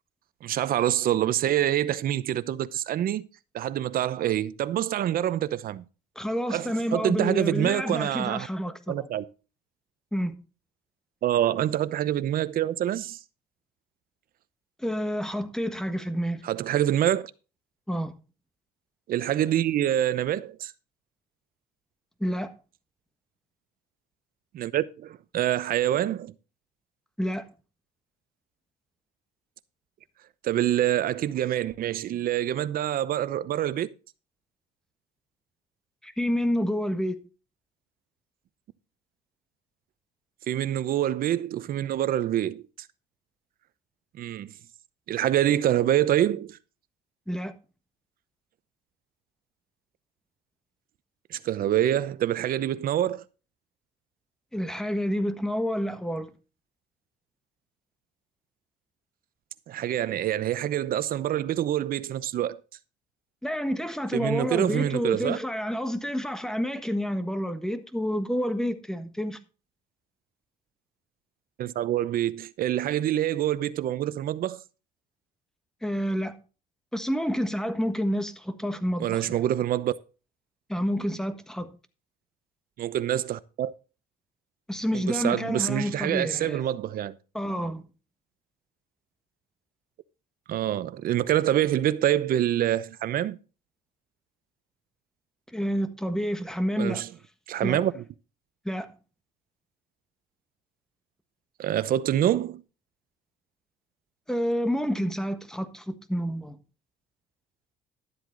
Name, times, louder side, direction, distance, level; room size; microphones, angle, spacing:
voice 1, 0.4-3.2 3.5-5.8 6.5-8.5 8.9-9.2 11.2-13.2 16.4-17.2 19.1-20.7 24.5-26.3 30.4-33.9 40.5-42.6 44.2-44.5 45.1-46.6 51.3-53.2 59.7-62.6 64.1-65.4 71.6-74.6 79.0-79.9 82.8-83.7 84.9-87.1 90.5-93.4 96.8-97.1 97.5-98.0 101.6-102.6, right 12 dB, 60° right, 0.8 m, -26 dB
voice 2, 6.1-9.1 10.1-10.4 14.8-16.4 17.9-18.1 22.2-22.5 27.2-27.4 36.0-37.2 47.3-47.6 54.5-56.3 63.4-69.4 75.8-76.4 76.9-79.4 80.7-81.7 84.7-86.6 87.3-87.9 95.5-97.0 97.6-97.8 98.6-98.9 104.3-106.6, equal, 5° left, 1.4 m, -29 dB
12.5 x 7.9 x 4.0 m
cardioid pair, 110°, 17 cm